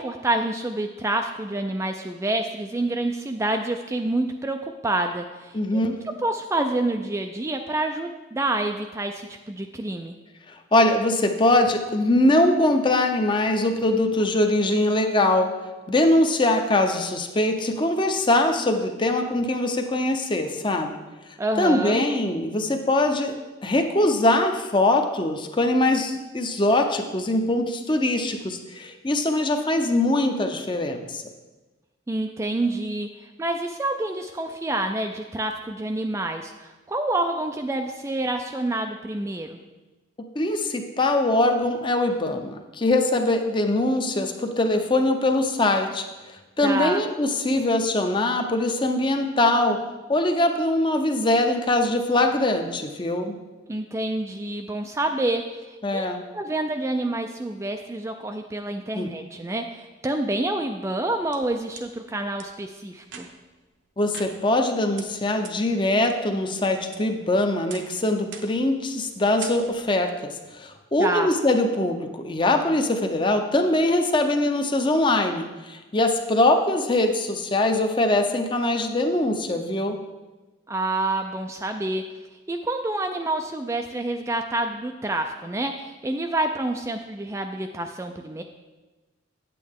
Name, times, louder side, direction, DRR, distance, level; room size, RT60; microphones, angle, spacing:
voice 1, 0.0-4.6 4.8-5.8 6.2-10.1 21.4-22.0 32.1-33.1 33.4-39.6 46.6-47.0 53.7-55.4 55.7-56.1 56.3-63.3 71.0-71.3 80.7-82.0 82.5-88.4, right 2 dB, 15° right, 5 dB, 0.3 m, -27 dB
voice 2, 5.5-6.0 10.5-15.5 15.9-21.0 21.6-23.4 23.6-31.2 40.4-46.0 46.6-49.8 50.1-53.4 55.8-56.2 58.9-59.1 64.0-80.0, left 1 dB, 25° left, 5 dB, 0.6 m, -22 dB
sound 1, 60.9-61.9 62.4-62.5 63.0-63.5 64.1-64.7 65.0-65.1 65.4-65.5 66.0-66.6 66.9-67.3 67.7-68.0 68.3-68.7 69.0-69.1 69.4-70.0, right 6 dB, 65° right, 0.8 m, -41 dB
8.7 x 8.5 x 3.6 m, 1.2 s
head